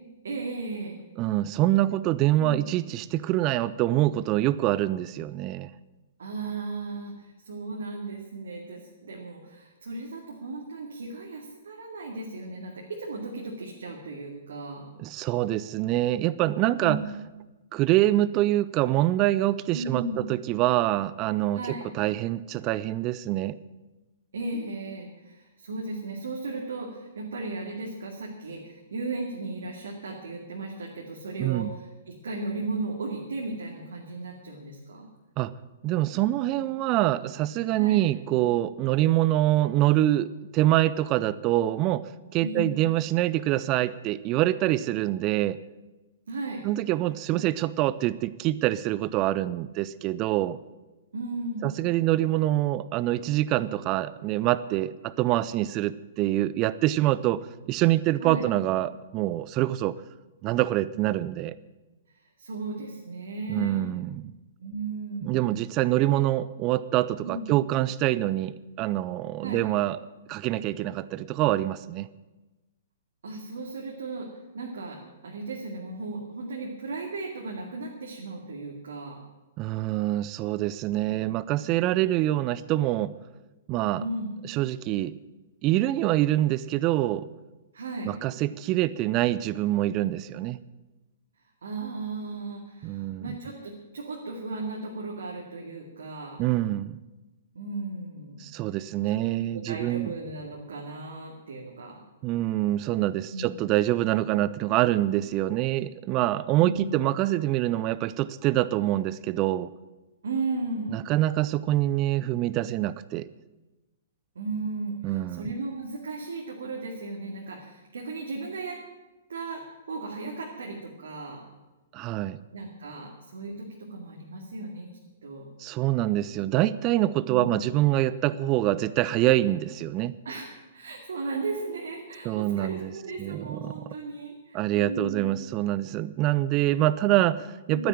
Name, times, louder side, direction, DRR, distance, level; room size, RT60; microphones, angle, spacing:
voice 1, 0.2-1.0 2.4-2.6 6.2-14.9 16.8-17.0 19.7-20.2 21.6-21.8 24.3-35.1 37.7-38.0 42.4-42.7 46.3-46.6 51.1-51.7 58.2-58.5 62.4-63.9 64.6-65.4 66.0-66.2 67.2-67.5 69.4-69.6 73.2-74.3 74.5-79.2 84.0-84.3 87.7-88.1 91.6-96.4 97.5-98.5 99.1-99.2 99.5-102.0 103.3-103.5 106.6-107.0 110.2-111.0 114.3-118.8 119.3-121.4 122.5-124.9 125.2-125.5 127.3-127.5 130.2-135.4 137.7-137.9, right 3 dB, 70° right, -2 dB, 2.3 m, -35 dB
voice 2, 1.2-5.7 15.0-17.0 17.7-23.6 31.4-31.7 35.4-35.5 35.8-45.6 46.6-50.6 51.6-59.9 60.4-61.5 63.5-64.3 65.2-70.0 70.3-72.1 79.6-83.1 83.7-84.0 84.5-85.1 85.6-87.3 88.0-90.6 92.8-93.3 96.4-97.0 98.4-100.1 102.2-109.7 110.9-113.3 115.0-115.5 121.9-122.4 125.6-130.1 132.2-132.9 133.2-133.9 134.5-137.9, right 15 dB, 35° right, 17 dB, 0.6 m, -25 dB
12.5 x 10.0 x 8.9 m, 1.1 s
figure-of-eight pair, 115°, 0 cm